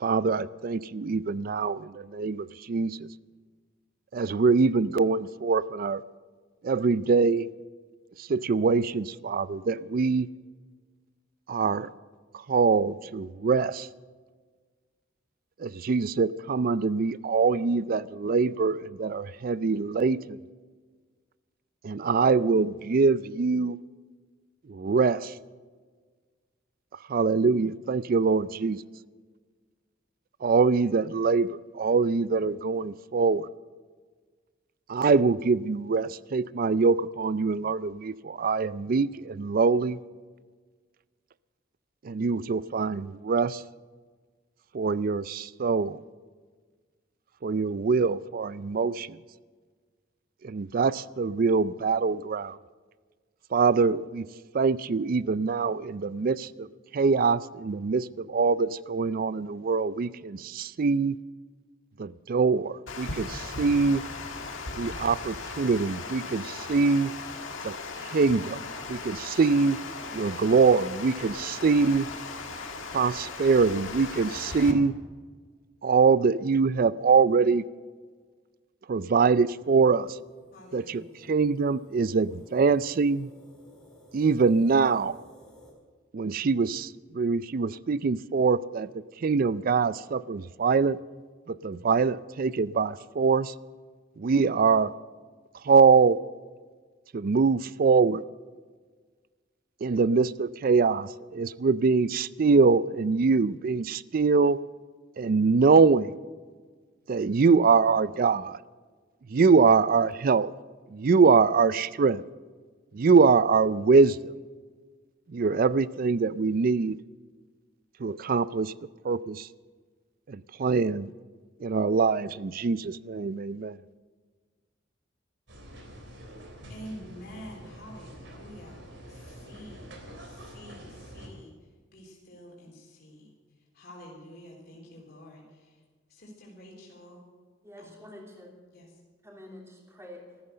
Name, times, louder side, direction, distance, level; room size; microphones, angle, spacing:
voice 1, 0.0-3.1 4.1-6.0 6.6-7.5 8.2-10.3 11.5-11.9 12.5-13.9 15.6-20.4 21.8-23.8 24.7-25.3 27.1-28.8 30.4-31.5 31.7-33.5 34.9-40.0 42.0-43.6 44.7-46.0 47.4-49.2 50.4-52.6 53.5-54.3 54.5-56.7 56.9-61.2 62.0-64.0 64.8-67.1 67.6-67.8 68.1-68.6 68.9-69.8 70.1-72.1 72.9-74.9 75.8-77.6 78.9-80.2 80.7-83.3 84.1-85.2 86.1-88.9 89.2-91.0 91.5-93.5 94.2-94.9 95.6-96.2 97.1-98.2 99.8-104.6 105.2-106.2 107.1-108.6 109.3-110.5 110.9-112.2 112.9-114.2 115.3-117.0 118.0-118.7 119.0-119.5 120.3-121.1 121.6-123.8, right 4 dB, 45° right, 0.4 m, -24 dB
Water, 62.9-74.7, left 4 dB, 90° left, 1.9 m, -38 dB
sound 1, 79.3-85.7, left 1 dB, 5° left, 3.8 m, -56 dB
voice 2, 80.5-81.3 126.7-129.9 130.2-131.5 131.9-133.3 133.7-135.8 136.1-137.2 137.8-137.9 138.7-138.9, equal, 55° left, 3.7 m, -47 dB
sound 2, 125.5-131.3, equal, 65° right, 3.4 m, -46 dB
voice 3, 137.6-138.5 139.2-140.4, left 1 dB, 15° right, 3.1 m, -47 dB
14.0 x 13.5 x 6.6 m
head